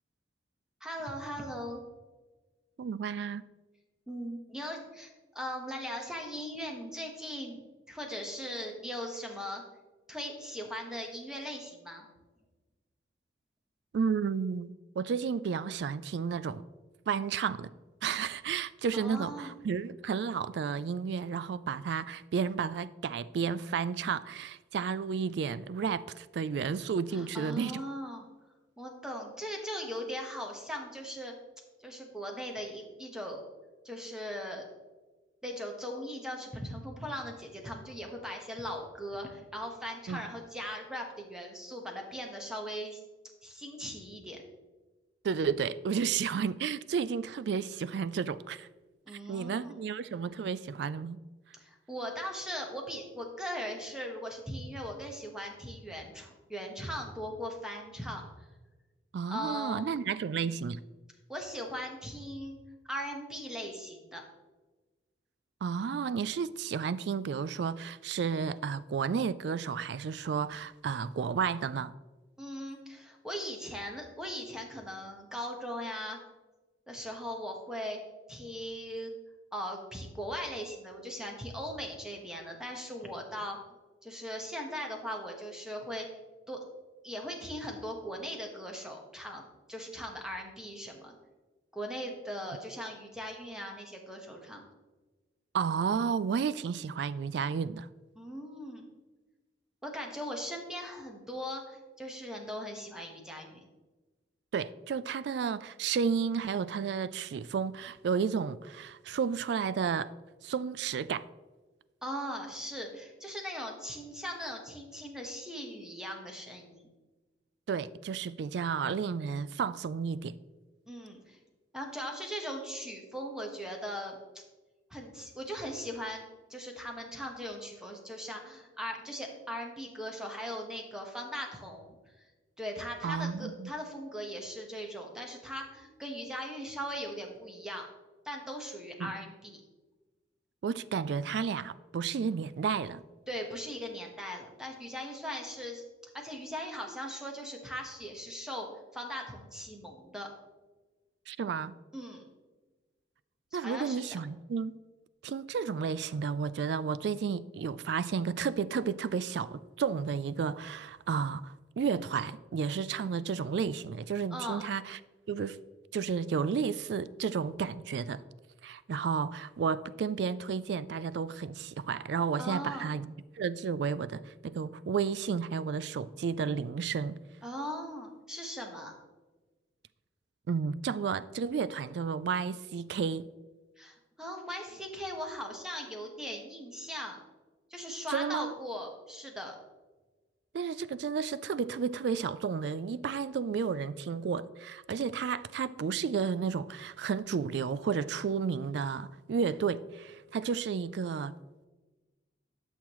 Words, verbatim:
h e l l o h e l l o 我啦，嗯，你有呃，我们来聊一下音乐。你最近或者是你有什么推喜欢的音乐类型吗？嗯，我最近比较喜欢听那种翻唱的，就是那种哦，很很老的音乐，然后把它别人把它改编翻唱，加入一点 rap 的元素进去的那种。哦，我懂，这个就有点好像就是就是国内的一一种就是那种综艺叫什么《乘风破浪的姐姐》，他们就也会把一些老歌然后翻唱，然后嗯，加 rap 的元素，把它变得稍微新奇一点。对对对，我就喜欢，最近特别喜欢这种。你呢？你嗯。有什么特别喜欢的吗？我倒是我比我个人是，如果是听音乐，我更喜欢听原创原唱多过翻唱。哦，那嗯，哪种类型啊？我喜欢听 R and B 类型的。哦，你是喜欢听，比如说是呃国内的歌手，还是说呃国外的呢？嗯，我以前我以前可能高中呀的时候，我会听呃偏国外类型的，我就喜欢听欧美这边的。但是我到就是现在的话，我就是会多也会听很多国内的歌手唱，就是唱的 R and B 什么，国内的就像余佳运啊那些歌手唱的。哦，我也挺喜欢余佳运的。嗯，我感觉我身边很多就是人都很喜欢余佳运。对，就他的声音，还有他的曲风，有一种说不出来的松弛感。哦，是，就是那种轻，像那种轻轻的细雨一样的声音。对，就是比较令人放松一点。嗯，然后主要是这种曲风，我觉得很，我就很喜欢，就是他们唱这种曲风，就像 R 这些 R and B 歌手，还有那个方大同，对他他的歌哦，他的风格也是这种，但是他跟余佳运稍微有点不一样，但都属于 R and B。我就感觉他俩不是一个年代的。对，不是一个年代了。但余佳玉算是，而且余佳玉好像说，就是他是也是受方大同启蒙的。是吗？嗯，好那如果你喜像是这样。欢听听这种类型的，我觉得我最近有发现一个特别特别特别小众的一个啊、乐团，也是唱的这种类型的，就是你听嗯，它就是就是有类似这种感觉的。然后我跟别人推荐，大家都很喜欢。然后我现在把它哦设置为我的那个微信还有我的手机的铃声，哦，是什么嗯，叫做这个乐团叫做 Y C K。哦，Y C K 我好像有点印象，就是刷到真的吗？过。是的。但是这个真的是特别特别特别小众的，一般都没有人听过的，而且它它不是一个那种很主流或者出名的乐队，它就是一个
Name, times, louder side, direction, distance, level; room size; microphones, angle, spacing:
voice 1, 0.8-1.8 4.1-9.6 10.1-12.1 18.9-19.5 27.1-28.2 28.8-31.3 31.8-33.4 33.8-34.7 35.4-43.0 43.4-44.4 49.1-49.8 51.6-58.2 59.3-59.9 61.3-62.6 62.9-64.2 72.4-76.2 76.9-78.0 78.3-79.1 79.5-83.6 84.0-86.1 86.5-86.6 87.0-91.1 91.7-94.7 98.1-98.9 99.8-103.6 112.0-116.9 120.9-121.4 121.7-124.2 124.9-131.9 132.6-137.9 138.2-139.6 143.3-145.8 146.1-150.3 151.9-152.2 153.5-154.2 164.3-164.6 172.4-172.9 177.4-178.9 183.8-187.2 187.7-189.6, equal, 5° right, 1.2 m, -39 dB
voice 2, 2.8-3.4 13.9-16.6 17.1-17.7 18.0-27.8 40.1-40.2 45.2-48.7 49.3-51.2 59.1-60.8 65.6-71.9 95.5-97.9 104.5-110.1 110.4-111.2 117.7-120.3 133.0-133.7 139.0-139.1 140.6-143.0 151.3-151.8 153.5-154.8 155.2-165.0 165.3-165.6 165.9-168.2 168.6-177.1 180.5-183.3 188.1-188.5 190.5-201.4, right 6 dB, 70° right, 0.3 m, -32 dB
12.0 x 6.4 x 3.1 m
head